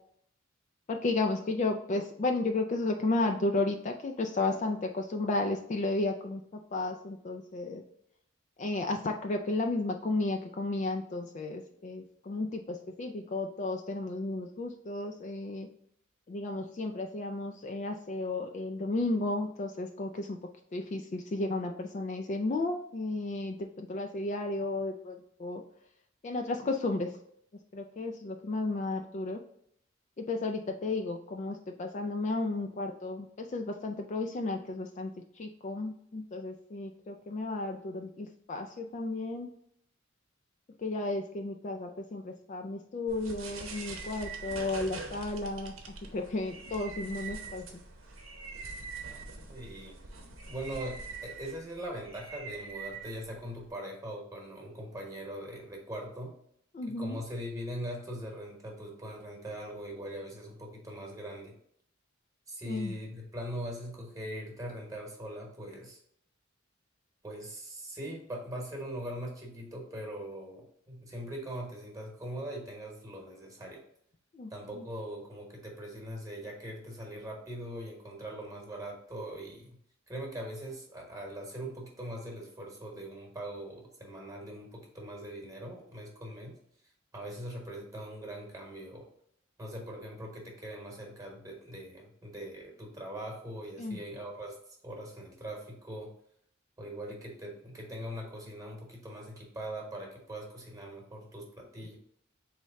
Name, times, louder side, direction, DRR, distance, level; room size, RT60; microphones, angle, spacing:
voice 1, 0.9-7.8 8.6-15.7 16.3-25.6 26.2-27.1 27.7-29.4 30.2-35.1 35.4-39.5 40.8-45.7 46.1-47.7 56.7-57.2 62.7-62.9 74.3-74.8 93.8-94.0, left 2 dB, 35° left, 4 dB, 0.3 m, -33 dB
sound 1, 43.1-53.7, right 4 dB, 90° right, 0.9 m, -44 dB
voice 2, 49.5-49.9 50.5-56.3 56.9-61.5 62.5-66.0 67.2-73.8 74.5-79.8 80.1-86.6 87.1-89.1 89.6-94.6 94.8-96.1 96.8-102.0, right 1 dB, 15° right, 0 dB, 1.1 m, -41 dB
4.2 x 3.2 x 3.6 m, 0.69 s
head